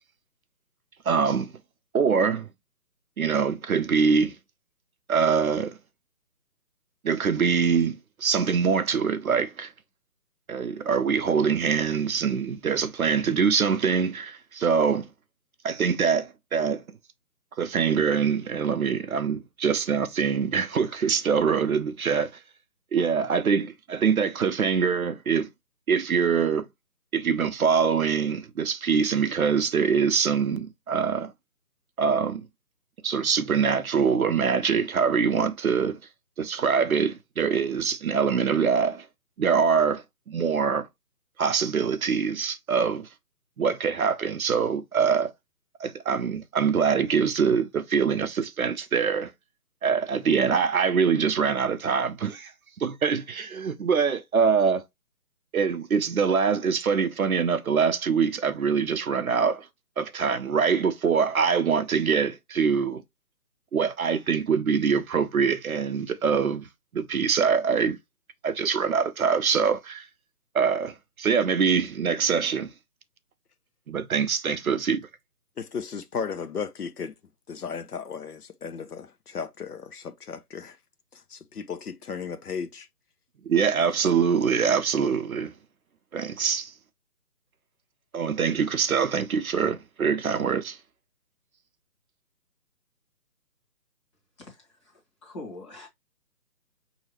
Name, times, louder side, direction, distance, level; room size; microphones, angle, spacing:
voice 1, 1.1-1.5 1.9-2.5 3.2-4.3 5.1-5.8 7.0-9.7 10.5-15.1 15.6-16.8 17.6-22.3 22.9-25.5 25.9-26.7 27.1-31.3 32.0-32.5 33.0-36.0 36.4-39.1 39.4-40.9 41.4-43.1 43.6-45.3 45.8-49.3 49.8-52.5 52.8-54.8 55.5-59.7 60.0-63.0 63.7-66.7 66.9-68.0 68.4-70.0 70.5-72.7 73.9-75.1 83.5-85.5 86.1-86.7 88.1-90.8, right 6 dB, 60° right, 0.6 m, -24 dB
voice 2, 75.6-77.1 77.5-80.8 81.1-82.9, left 6 dB, 70° left, 0.9 m, -35 dB
voice 3, 94.4-95.9, left 2 dB, 20° left, 1.2 m, -43 dB
5.5 x 2.8 x 3.0 m
figure-of-eight pair, 155°, 48 cm